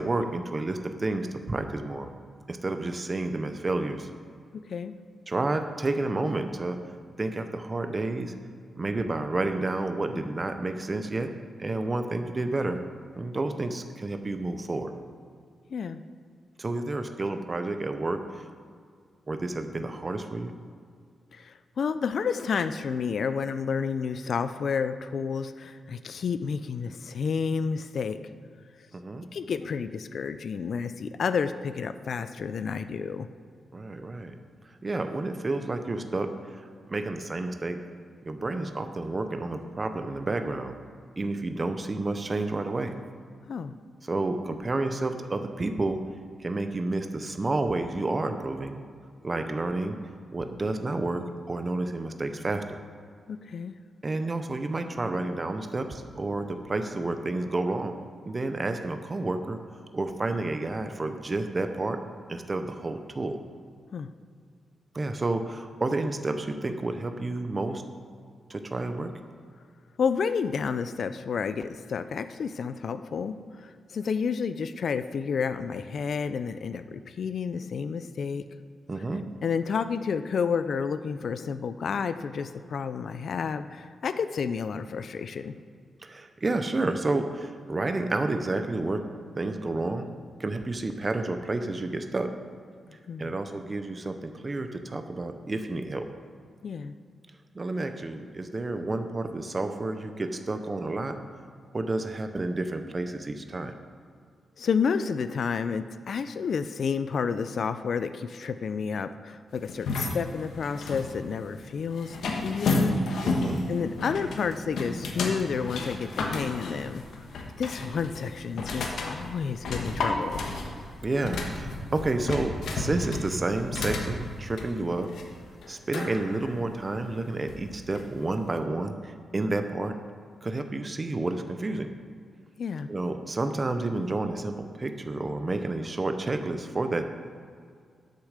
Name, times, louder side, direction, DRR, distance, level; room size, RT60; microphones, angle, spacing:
voice 1, 0.0-2.1 2.5-4.1 5.3-6.8 7.2-8.3 8.8-11.3 11.6-12.8 13.2-14.9 16.6-18.5 19.3-20.5 28.9-29.3 33.7-34.4 34.7-37.8 38.2-40.8 41.2-42.9 44.1-46.0 46.4-48.8 49.2-50.0 50.3-52.6 54.0-58.0 58.3-59.6 59.9-62.0 62.3-63.4 64.9-67.8 68.5-69.1 78.9-79.2 86.0-89.1 89.3-90.1 90.4-92.3 93.2-96.1 97.5-101.2 101.7-103.7 113.2-113.6 121.0-125.1 125.7-130.0 130.4-131.9 132.9-137.0, right 2 dB, 25° right, 7 dB, 0.5 m, -30 dB
voice 2, 21.3-28.2 29.3-33.3 43.5-43.7 53.3-53.8 63.9-64.1 70.0-78.5 79.4-85.6 93.1-93.3 96.6-97.0 104.6-113.3 113.7-117.0 117.6-120.4 132.6-132.9, left 6 dB, 55° left, 11 dB, 0.4 m, -30 dB
sound 1, 109.7-128.2, left 2 dB, 85° left, 1.3 m, -32 dB
8.2 x 6.6 x 6.5 m, 2.1 s
wide cardioid pair, 160°, 0 cm